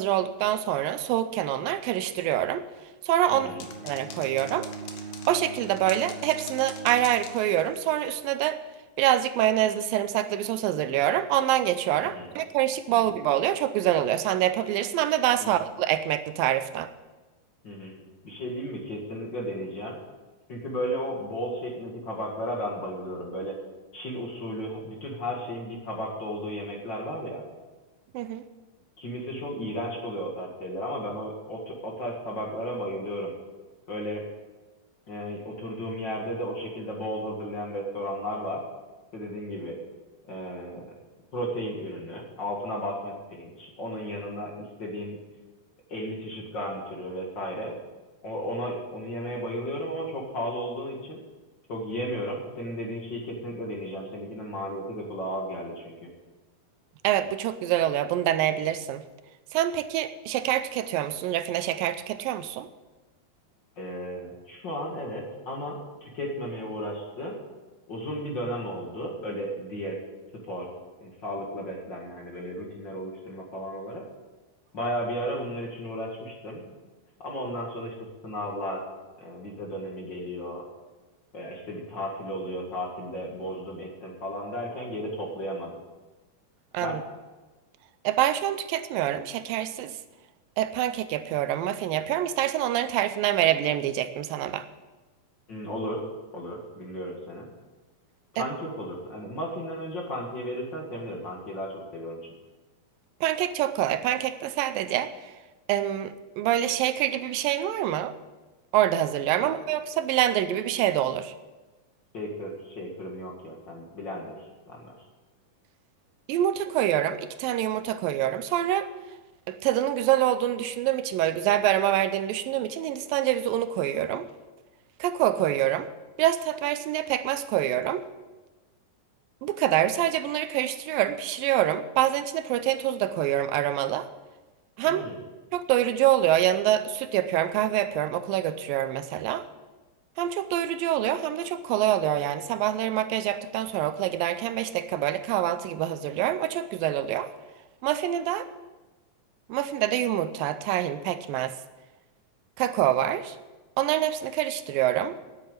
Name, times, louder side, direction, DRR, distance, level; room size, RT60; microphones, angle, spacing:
voice 1, 0.0-2.6 3.0-3.6 3.8-4.7 5.3-8.6 9.0-16.9 28.1-28.4 57.0-59.0 59.5-62.7 86.7-87.0 88.0-90.0 90.6-94.7 98.4-98.5 103.2-105.3 105.7-108.1 108.7-111.3 116.3-118.9 119.5-124.3 125.0-125.9 126.2-128.0 129.4-134.1 134.8-135.1 135.5-139.5 140.2-147.3 147.8-148.5 149.5-151.6 152.6-153.4 153.8-155.2, right 12 dB, 85° right, 12 dB, 2.3 m, -25 dB
voice 2, 3.3-3.6 12.0-12.3 12.9-13.1 15.4-15.5 17.6-20.0 20.5-23.6 23.9-27.4 29.0-33.3 33.9-34.2 35.1-38.6 39.1-39.8 40.3-40.9 41.3-45.2 45.9-47.8 48.2-51.2 51.7-56.1 63.8-67.4 67.9-70.0 70.5-70.7 71.0-74.0 74.7-76.8 77.2-77.9 78.2-78.8 79.2-80.6 81.3-85.8 86.8-87.0 95.5-96.0 96.3-97.5 98.3-102.2 109.3-109.5 112.1-114.9 134.8-135.2, equal, 40° left, -1 dB, 2.1 m, -34 dB
sound 1, 3.6-8.1, left 7 dB, 85° left, 2.9 m, -45 dB
Bowed string instrument, 3.6-7.8, right 5 dB, 65° right, 1.4 m, -41 dB
10.0 x 8.6 x 9.0 m, 1.2 s
omnidirectional pair, 4.0 m